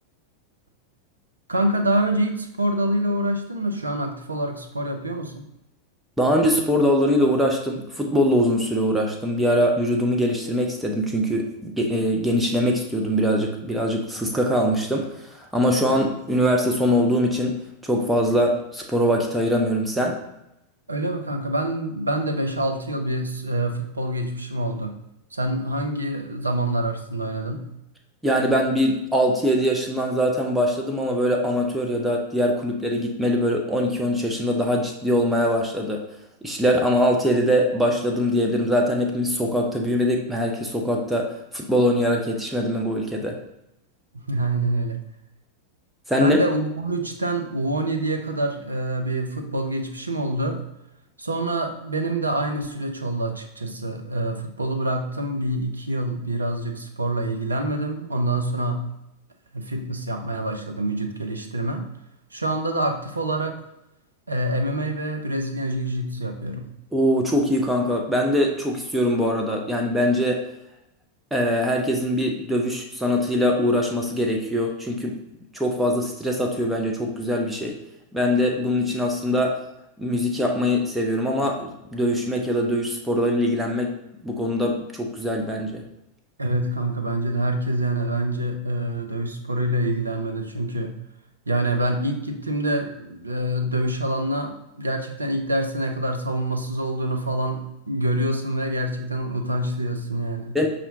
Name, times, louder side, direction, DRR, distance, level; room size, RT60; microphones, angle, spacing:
voice 1, 1.5-5.5 15.8-15.9 20.9-24.9 25.3-27.7 44.1-45.0 46.1-50.6 51.2-58.8 59.5-61.9 62.3-63.6 64.3-66.7 86.4-90.9 91.5-100.6, right 1 dB, 80° right, 4 dB, 0.5 m, -26 dB
voice 2, 6.2-20.2 28.2-36.0 36.4-43.4 46.1-46.4 66.9-70.5 71.3-75.2 75.5-77.8 78.1-79.6 80.0-84.0 84.2-85.8 100.5-100.7, equal, 5° right, 0 dB, 0.6 m, -22 dB
5.4 x 2.5 x 2.8 m, 0.84 s
figure-of-eight pair, 90°, 0 cm